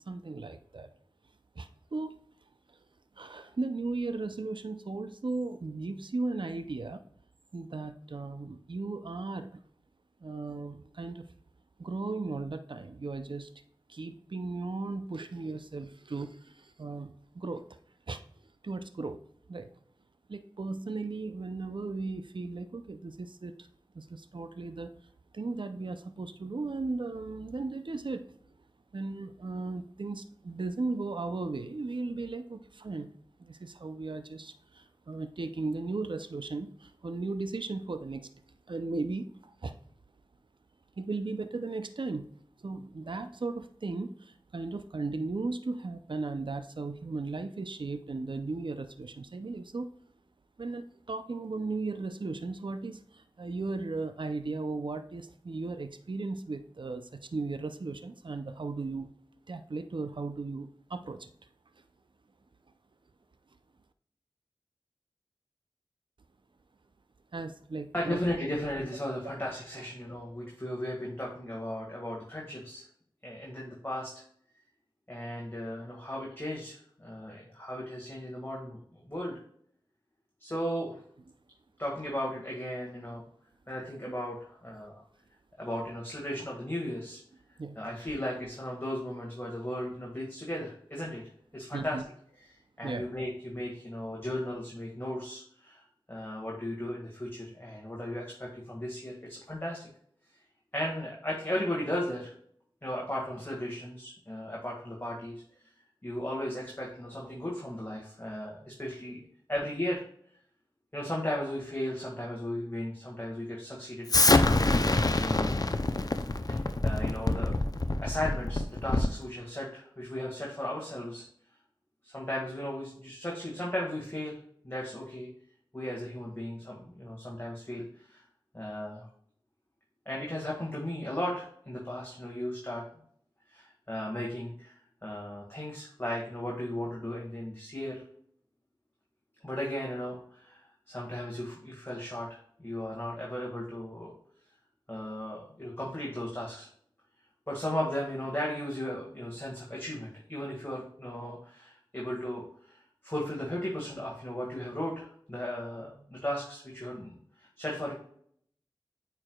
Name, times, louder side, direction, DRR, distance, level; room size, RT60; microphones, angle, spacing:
voice 1, 0.1-0.9 1.6-2.2 3.2-7.0 7.5-9.6 10.2-11.3 11.8-13.5 13.9-17.8 18.1-18.2 18.6-19.2 19.5-19.7 20.3-23.7 23.9-24.9 25.3-28.2 28.9-33.1 33.4-38.3 38.7-39.7 41.0-42.3 42.6-49.9 50.6-59.1 59.5-61.3 67.3-68.2 87.6-87.8 91.7-92.0 92.8-93.1, right 3 dB, 70° right, 10 dB, 0.5 m, -36 dB
voice 2, 67.9-72.9 73.2-74.2 75.1-79.3 80.4-81.0 81.8-83.2 83.7-85.0 85.6-87.2 87.8-91.2 91.5-92.0 92.5-95.8 96.1-99.9 100.7-102.3 102.8-105.4 106.0-110.0 110.9-114.1 114.7-115.6 116.5-117.5 118.0-121.2 122.0-124.4 124.6-125.3 125.7-128.2 128.5-129.1 130.1-132.8 133.5-134.7 135.0-138.0 139.4-144.1 144.9-146.7 147.5-152.8 153.0-157.9, left 1 dB, 25° left, -4 dB, 1.8 m, -36 dB
Explosion, 114.1-119.2, left 2 dB, 45° left, 0.6 m, -26 dB
8.7 x 4.7 x 2.3 m, 0.62 s
wide cardioid pair, 45°, 9 cm